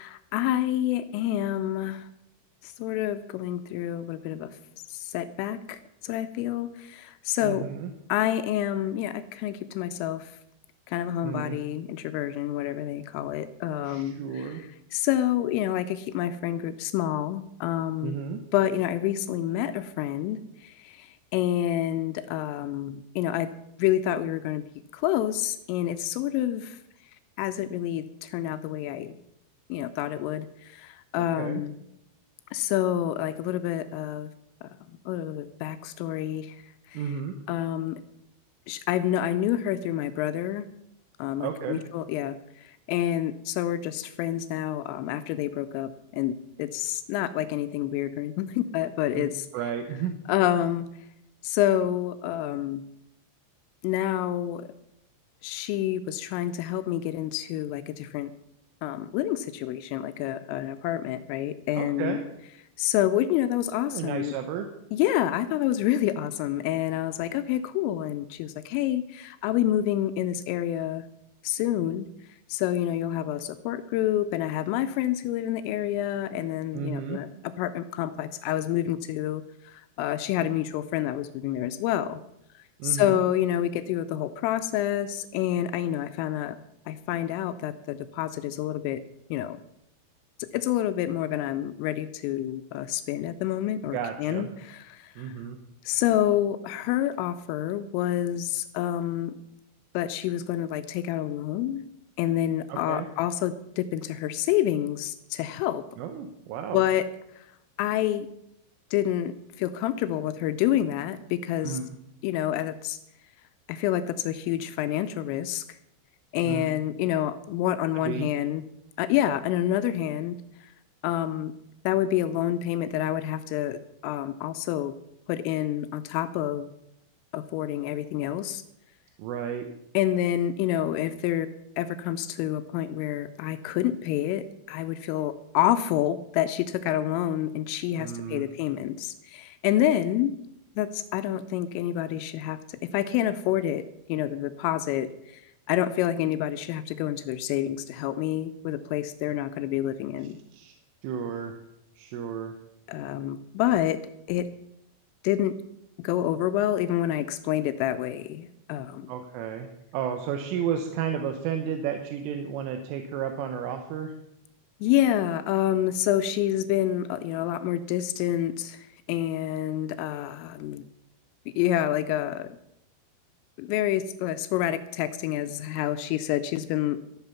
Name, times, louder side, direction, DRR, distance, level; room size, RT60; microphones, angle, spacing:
voice 1, 0.0-2.1 2.6-4.6 4.9-7.6 8.1-10.3 10.9-18.2 18.5-23.5 23.8-24.6 24.9-26.8 27.4-29.2 29.7-31.7 32.5-34.3 34.6-34.8 35.1-36.6 36.9-37.1 37.5-38.0 38.7-40.7 41.2-49.5 50.3-50.9 51.4-52.8 53.8-54.7 55.4-58.3 58.8-62.2 62.8-64.3 64.9-71.1 71.4-72.1 72.5-77.3 77.6-82.2 82.8-86.6 86.9-89.0 89.3-89.6 90.4-95.3 95.8-99.4 99.9-101.8 102.2-105.8 106.7-107.1 107.4-107.5 107.8-108.3 108.9-111.8 112.2-113.0 113.7-115.8 116.3-118.6 119.0-120.7 121.0-121.5 121.9-124.9 125.3-126.7 127.3-128.6 129.9-131.5 131.8-140.3 140.8-143.8 144.1-150.4 152.9-154.0 154.3-154.5 155.2-155.6 156.0-159.1 164.8-170.9 171.5-172.6 173.6-177.0, left 12 dB, 85° left, 11 dB, 3.2 m, -28 dB
voice 2, 7.4-7.9 11.2-11.6 13.8-14.6 18.0-18.4 31.2-31.6 36.9-37.4 41.4-41.8 49.1-50.1 61.8-62.3 63.9-64.7 76.7-77.2 82.8-83.2 93.9-94.5 95.2-95.6 102.7-103.1 106.0-106.8 111.6-111.9 116.4-116.7 117.9-118.3 129.2-129.7 138.0-138.4 150.5-150.8 151.0-151.5 152.0-152.5 159.1-159.7 159.9-164.1, right 8 dB, 80° right, 5 dB, 3.4 m, -32 dB
13.5 x 11.5 x 5.6 m, 0.80 s
omnidirectional pair, 5.8 m